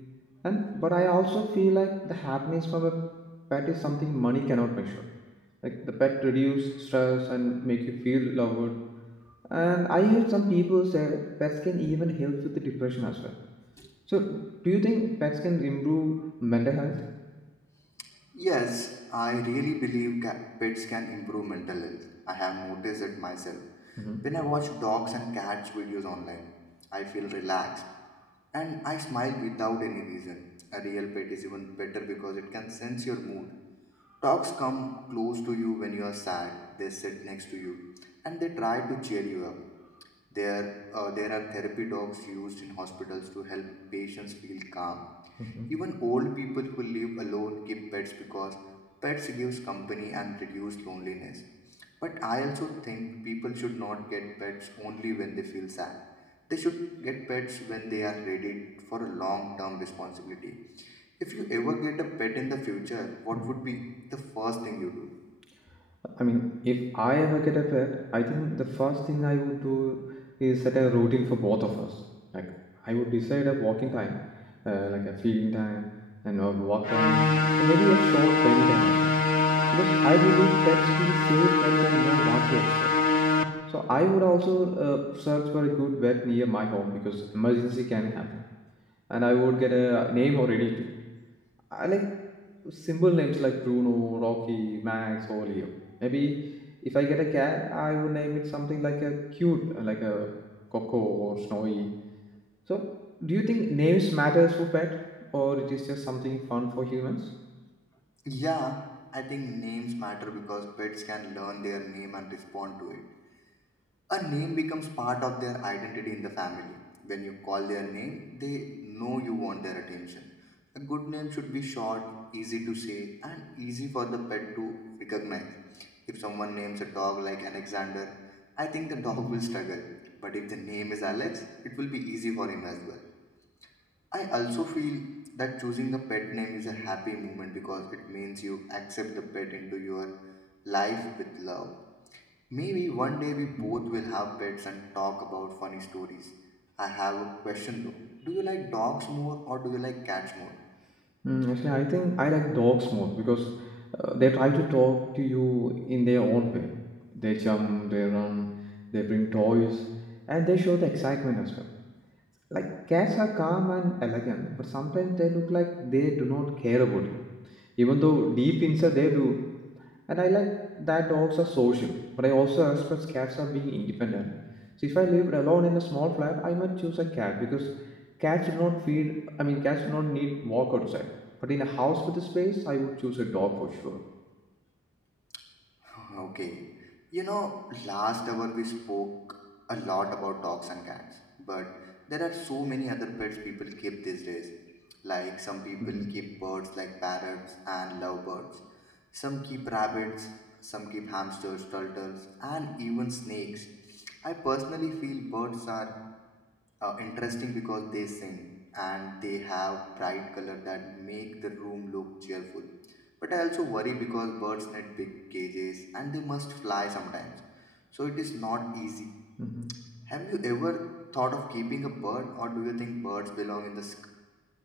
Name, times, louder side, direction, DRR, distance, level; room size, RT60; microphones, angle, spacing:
voice 1, 0.4-3.0 3.5-5.0 5.6-8.8 9.5-13.3 14.1-17.0 24.0-24.2 45.4-45.7 63.5-63.6 66.2-72.0 72.3-72.5 72.8-74.2 74.6-76.0 76.2-77.2 77.6-79.1 79.7-82.9 83.7-88.3 89.1-90.9 91.7-92.1 92.6-95.7 96.0-96.5 96.8-100.3 100.7-102.0 102.7-102.9 103.2-105.0 105.3-107.3 129.2-129.4 143.6-143.7 151.2-156.7 157.1-158.6 158.9-159.8 160.3-161.6 162.5-167.2 167.8-169.5 170.1-174.3 174.8-177.7 178.2-181.1 181.4-184.0 195.8-196.1 219.4-219.7, equal, 5° right, -2 dB, 1.7 m, -26 dB
voice 2, 18.3-22.0 22.3-26.5 26.9-27.8 28.5-30.4 30.7-33.5 34.2-37.8 38.2-39.5 40.3-43.7 43.9-45.0 45.3-48.5 49.0-51.4 52.0-56.0 56.5-58.6 58.9-63.8 64.1-65.1 108.2-108.9 109.1-113.0 114.1-120.2 120.7-122.0 122.3-125.5 125.7-128.1 128.6-129.8 130.2-133.0 134.1-135.0 135.3-140.1 140.6-141.7 142.1-142.2 142.5-146.3 146.8-150.5 185.8-189.1 189.7-191.0 191.4-194.5 195.0-197.4 197.6-198.4 199.1-200.3 200.6-205.9 206.8-208.5 208.7-212.7 213.2-217.3 217.9-219.1 220.1-220.8 221.1-224.1, equal, 15° left, 1 dB, 3.1 m, -34 dB
sound 1, 76.8-83.4, left 3 dB, 45° left, 1.7 m, -23 dB
26.5 x 11.5 x 9.8 m, 1.3 s
head